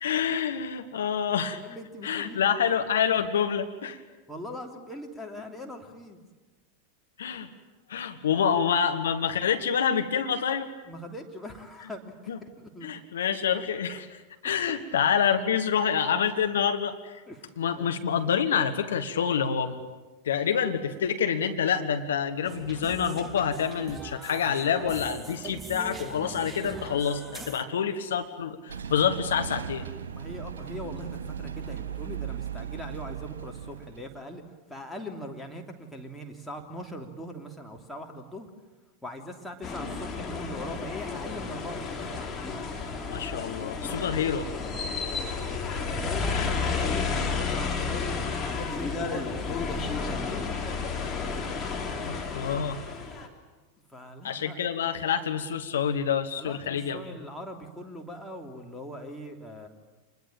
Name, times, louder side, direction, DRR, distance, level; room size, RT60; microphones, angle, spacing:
voice 1, 0.0-1.6 2.0-4.0 7.2-7.5 7.9-10.7 12.3-12.4 12.8-17.2 17.6-19.8 20.2-29.9 43.0-44.5 46.3-46.5 52.1-52.8 54.2-57.0, left 7 dB, 65° left, 7 dB, 1.5 m, -27 dB
voice 2, 1.6-2.6 4.3-6.2 8.3-8.4 10.8-12.1 12.4-12.9 17.3-17.9 30.1-38.5 39.0-42.3 45.7-51.1 53.9-54.6 56.4-59.7, equal, 5° left, 1 dB, 3.1 m, -41 dB
sound 1, 22.5-27.6, right 3 dB, 15° right, 1.2 m, -42 dB
sound 2, 28.7-34.2, right 8 dB, 65° right, 2.5 m, -37 dB
sound 3, 39.6-53.3, left 4 dB, 20° left, 3.3 m, -31 dB
26.5 x 21.5 x 8.9 m, 1.2 s
figure-of-eight pair, 90°, 0 cm